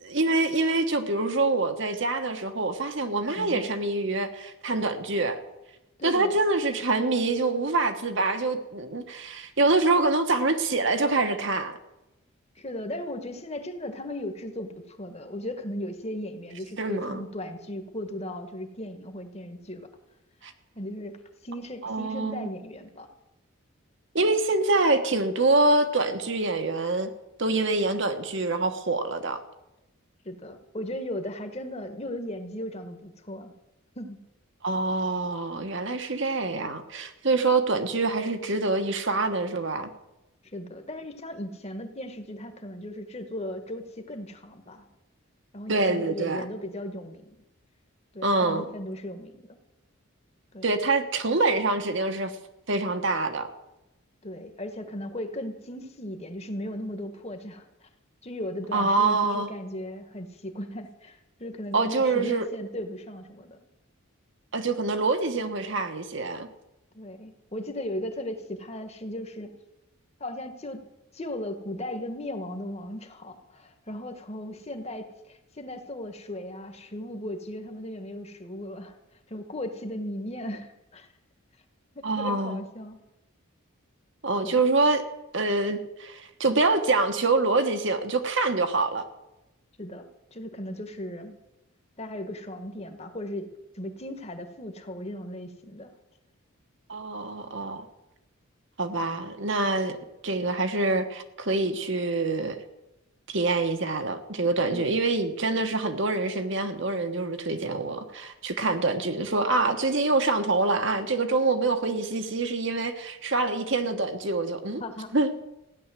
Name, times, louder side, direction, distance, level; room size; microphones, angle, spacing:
voice 1, 0.1-5.4 6.0-11.8 16.8-17.2 20.4-20.5 21.8-22.5 24.1-27.1 27.4-29.4 34.6-39.9 45.7-46.4 48.2-48.6 50.6-52.3 52.7-53.5 58.7-59.5 61.7-62.5 64.5-66.5 82.0-82.6 84.2-85.0 85.3-89.1 96.9-97.9 98.8-100.0 100.2-102.6 103.3-114.8 115.1-115.4, right 3 dB, 55° right, 1.3 m, -25 dB
voice 2, 3.3-3.7 6.0-6.4 12.6-19.9 20.7-21.2 21.4-23.1 30.2-33.5 33.9-34.2 40.5-44.9 45.5-47.3 48.1-49.6 50.5-50.7 54.2-57.7 58.2-63.6 66.9-69.5 70.2-70.9 71.1-79.0 79.3-81.1 81.9-83.0 84.4-84.6 89.8-91.3 92.0-93.5 93.7-95.9 104.6-104.9 114.8-115.2, left 1 dB, 30° left, 1.4 m, -37 dB
16.0 x 10.5 x 7.6 m
head